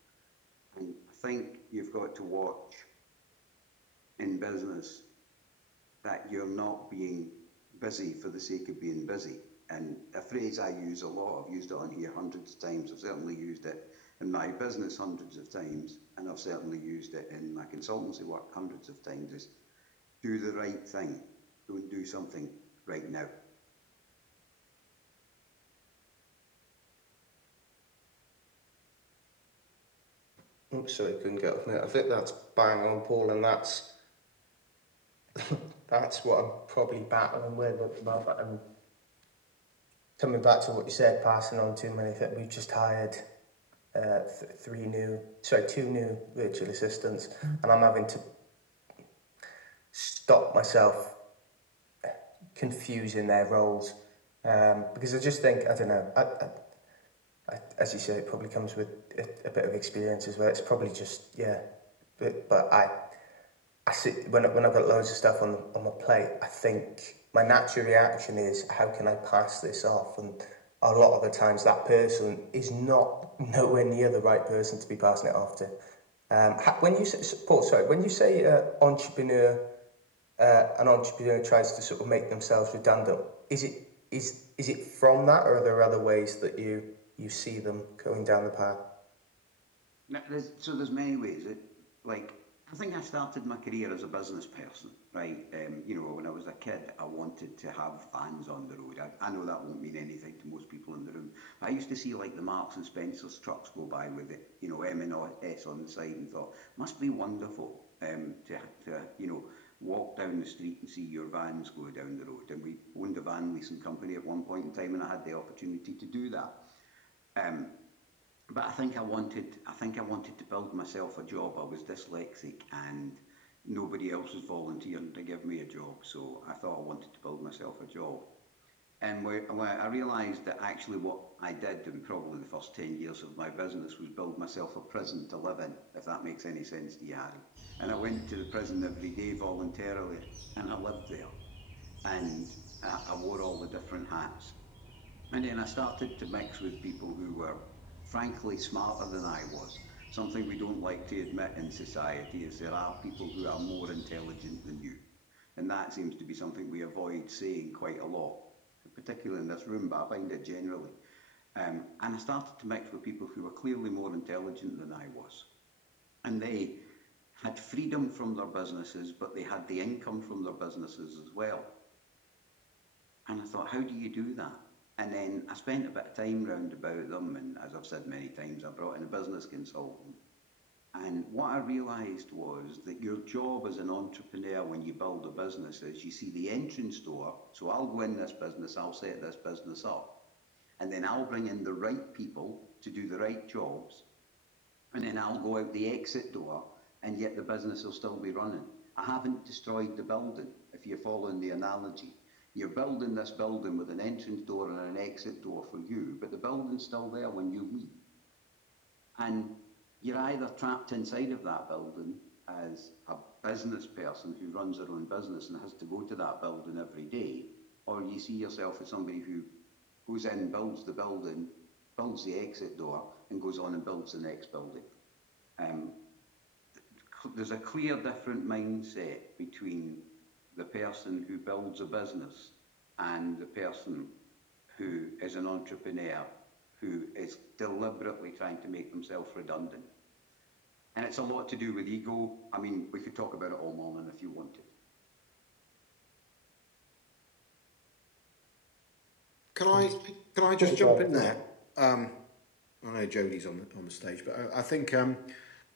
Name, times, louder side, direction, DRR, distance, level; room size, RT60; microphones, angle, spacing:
voice 1, 1.7-2.8 4.2-5.0 6.0-7.3 7.7-9.4 9.7-19.5 20.2-21.2 21.7-22.5 22.9-23.3 90.1-91.6 92.0-92.2 92.7-116.5 116.9-117.0 117.4-117.7 118.5-128.2 129.0-137.4 137.8-140.2 140.6-141.3 142.0-142.5 142.8-144.5 145.3-147.6 148.1-155.0 155.6-158.3 159.1-165.4 166.2-166.7 167.3-171.6 173.3-174.6 175.0-180.2 180.9-190.0 190.8-192.5 192.8-194.0 194.9-196.6 197.0-198.6 198.9-200.5 200.8-202.1 202.5-207.9 209.1-209.5 210.0-212.2 212.5-217.4 217.9-219.5 220.1-221.5 222.0-223.0 223.3-224.8 225.6-225.9 226.9-230.0 230.5-232.5 233.0-234.1 234.7-236.3 236.8-239.8 240.9-244.5, right 3 dB, 85° right, 8 dB, 1.2 m, -38 dB
voice 2, 30.7-32.2 32.6-33.8 35.4-35.6 35.9-38.6 40.2-43.2 43.9-44.2 44.6-48.2 49.4-49.6 49.9-51.0 52.0-52.1 52.6-53.9 54.4-56.5 57.5-58.9 59.1-59.3 59.5-61.6 62.2-62.9 63.9-70.5 70.8-73.1 73.4-75.7 76.3-79.6 80.4-83.2 83.5-83.7 84.1-84.3 84.6-84.8 85.0-86.8 87.2-88.7 250.6-251.3, right 2 dB, 55° right, 10 dB, 1.1 m, -26 dB
sound 1, 137.5-154.8, equal, 15° right, 3.4 m, -50 dB
voice 3, 249.6-249.9 250.4-251.3 251.8-252.1 252.8-255.6, left 3 dB, 60° left, 13 dB, 0.9 m, -29 dB
17.0 x 9.4 x 5.4 m, 0.75 s
head